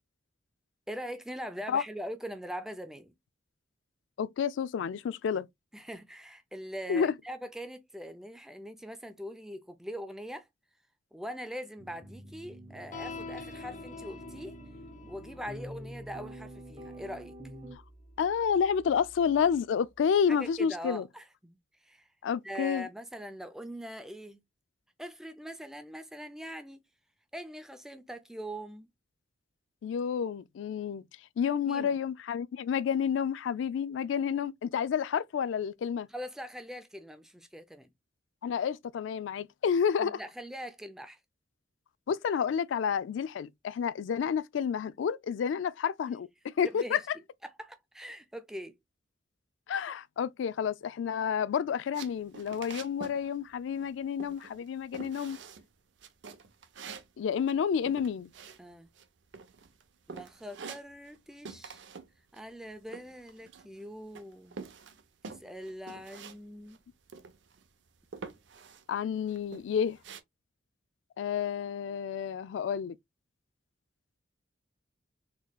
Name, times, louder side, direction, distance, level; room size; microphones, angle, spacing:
voice 1, 0.9-3.1 5.7-10.5 11.1-14.6 15.1-17.3 20.3-21.6 21.8-22.1 22.4-24.4 25.0-26.8 27.3-28.9 31.7-31.9 36.1-37.9 40.0-41.2 46.6-47.0 47.4-48.8 58.6-58.9 60.1-61.8 62.3-64.7 65.3-66.8, equal, 5° right, 0.4 m, -42 dB
voice 2, 4.2-5.5 6.9-7.1 18.2-21.1 22.2-22.9 29.8-31.0 31.4-36.1 38.4-40.2 42.1-46.3 46.6-47.2 49.7-55.4 57.2-58.3 68.9-70.0 71.2-72.9, left 7 dB, 80° left, 0.3 m, -30 dB
sound 1, 11.8-17.8, right 1 dB, 25° right, 0.9 m, -47 dB
sound 2, 12.9-19.6, left 3 dB, 40° left, 0.7 m, -47 dB
sound 3, 51.9-53.2 53.5-53.9 54.2-54.7 54.9-55.7 56.0-59.0 59.3-59.8 60.1-61.2 61.5-62.1 62.4-63.8 64.1-66.4 66.7-66.8 67.1-67.7 68.1-68.8 69.3-70.2, right 5 dB, 75° right, 0.6 m, -46 dB
4.0 x 3.0 x 2.2 m
head